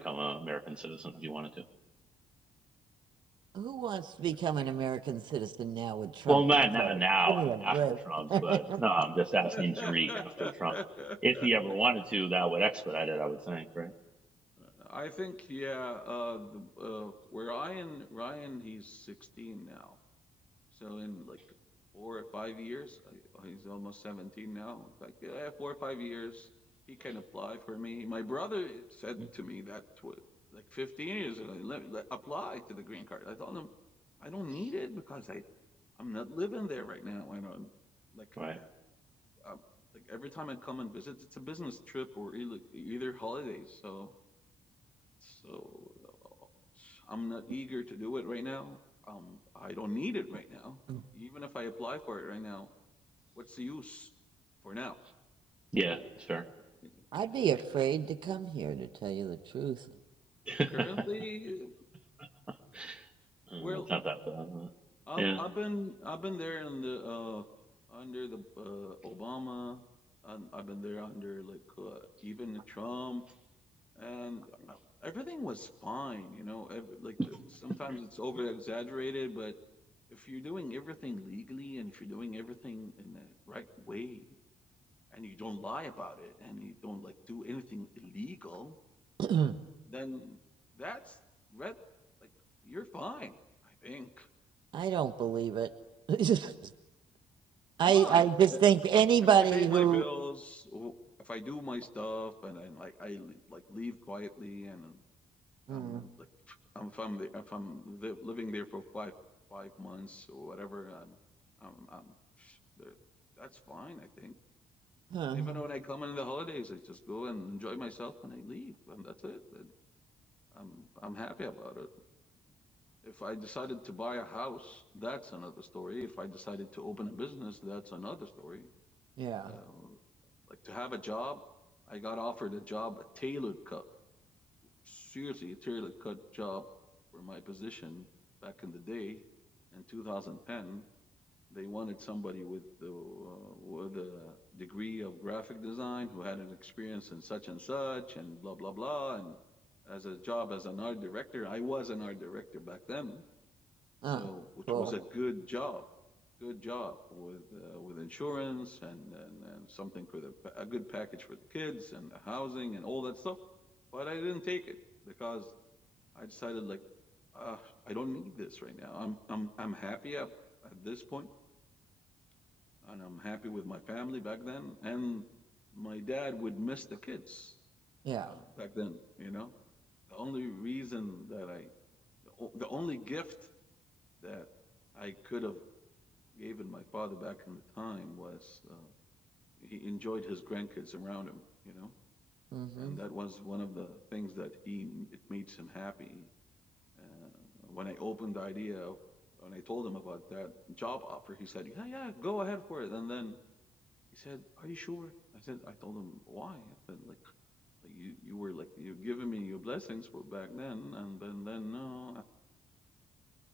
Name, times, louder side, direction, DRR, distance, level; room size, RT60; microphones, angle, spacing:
voice 1, 0.0-1.5 6.3-10.1 10.4-10.7 11.2-13.9 38.4-38.6 55.7-56.0 56.3-56.5 60.5-60.9 62.7-63.0 63.5-64.7 65.2-65.4, right 2 dB, 10° right, 4 dB, 1.9 m, -31 dB
voice 2, 3.5-6.4 6.8-7.0 7.3-8.0 8.3-8.8 50.9-51.0 57.1-59.8 89.2-89.6 94.7-95.7 96.1-96.5 97.8-100.0 105.7-106.0 115.1-115.6 129.2-129.5 154.0-154.3 154.7-154.9 178.0-178.3 192.5-193.0, right 9 dB, 50° right, 9 dB, 1.3 m, -29 dB
voice 3, 9.5-11.5 14.6-20.0 20.7-21.4 21.9-26.5 26.9-30.2 30.5-33.7 34.2-35.4 36.0-37.7 38.1-38.7 39.4-39.6 39.9-44.1 45.2-46.1 46.4-46.5 46.7-48.8 49.1-50.8 51.1-52.7 53.4-54.1 54.6-54.9 56.9-57.4 60.5-61.7 63.6-63.9 65.1-67.4 67.9-69.8 70.2-73.2 73.9-79.5 80.1-84.2 85.1-88.7 89.9-90.4 90.7-91.2 91.5-91.8 92.2-92.3 92.6-93.3 93.6-94.3 97.8-98.7 99.3-100.9 101.2-105.0 105.7-106.1 106.5-109.1 109.5-111.2 111.6-112.9 113.4-114.3 115.3-119.7 120.5-121.9 123.0-128.7 129.5-130.0 130.5-131.4 131.9-133.8 134.8-136.6 137.1-138.0 138.4-139.2 139.7-140.8 141.5-149.4 149.8-153.2 154.0-155.8 156.4-163.4 163.9-164.7 165.0-165.5 166.1-166.8 167.3-170.3 170.6-171.3 172.8-175.2 175.7-177.5 178.2-179.5 180.1-181.7 182.3-183.3 184.2-184.4 184.9-185.6 186.3-188.9 189.6-191.9 192.8-196.3 196.9-199.0 199.4-203.4 204.1-207.1 207.8-212.2, left 1 dB, 15° left, 8 dB, 1.6 m, -42 dB
25.5 x 23.5 x 9.8 m, 0.93 s
cardioid pair, 175°, 10 cm